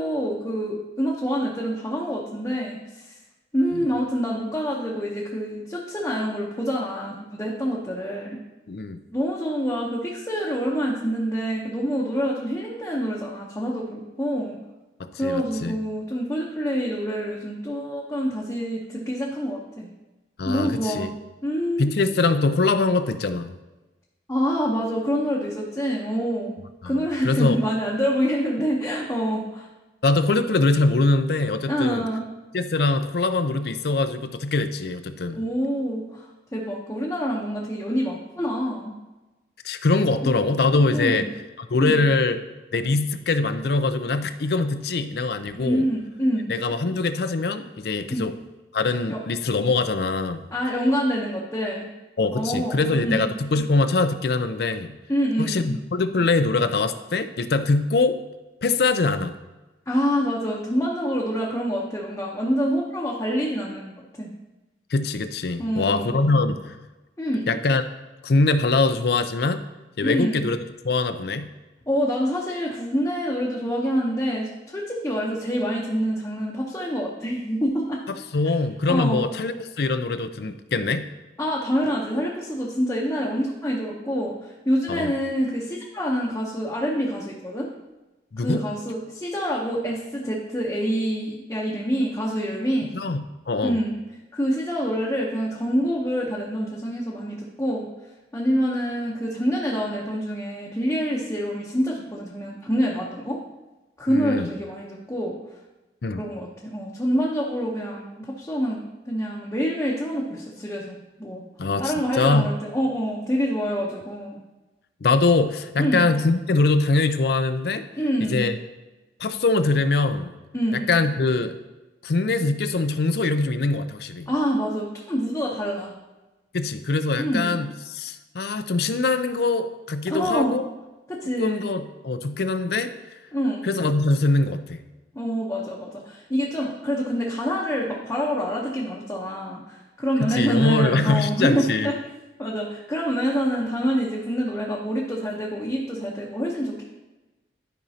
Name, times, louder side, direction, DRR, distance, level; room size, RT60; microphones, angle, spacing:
voice 1, 0.0-3.2 3.5-8.4 9.1-14.6 15.2-19.9 20.4-21.2 21.4-21.9 24.3-26.6 26.8-29.7 31.7-32.2 35.3-39.0 40.2-40.3 40.9-41.3 41.8-42.0 45.6-46.5 48.1-48.3 49.1-49.2 50.5-51.9 52.3-53.2 55.1-55.8 59.9-64.3 65.6-66.2 67.2-67.5 70.0-70.4 71.9-78.0 78.5-78.6 78.9-79.2 81.4-87.7 88.4-93.0 93.6-93.9 94.3-97.9 98.3-103.4 104.0-105.3 106.2-108.8 109.1-111.4 111.8-114.4 115.8-116.1 118.0-118.4 120.5-121.0 124.3-125.9 127.2-127.6 130.1-130.5 131.1-131.6 133.3-133.7 135.1-142.0 142.4-146.8, equal, 15° left, -4 dB, 0.8 m, -26 dB
voice 2, 8.7-9.0 15.0-15.8 20.4-21.1 21.8-23.5 26.8-27.6 30.0-32.0 32.5-35.4 39.6-41.3 41.6-42.4 42.7-45.9 46.5-48.3 48.7-50.4 52.2-54.9 55.4-58.2 58.6-59.3 64.9-66.8 67.5-67.8 68.2-69.6 70.0-70.6 70.8-71.5 78.3-81.1 84.9-85.1 88.3-88.6 92.9-93.8 104.1-104.5 106.0-106.2 111.6-112.5 115.0-117.8 118.2-118.6 119.2-120.4 120.7-121.6 122.0-124.3 126.5-130.6 131.4-132.9 133.6-134.8 140.2-141.9, left 3 dB, 60° left, 11 dB, 0.5 m, -23 dB
12.0 x 5.2 x 2.8 m, 1.1 s
head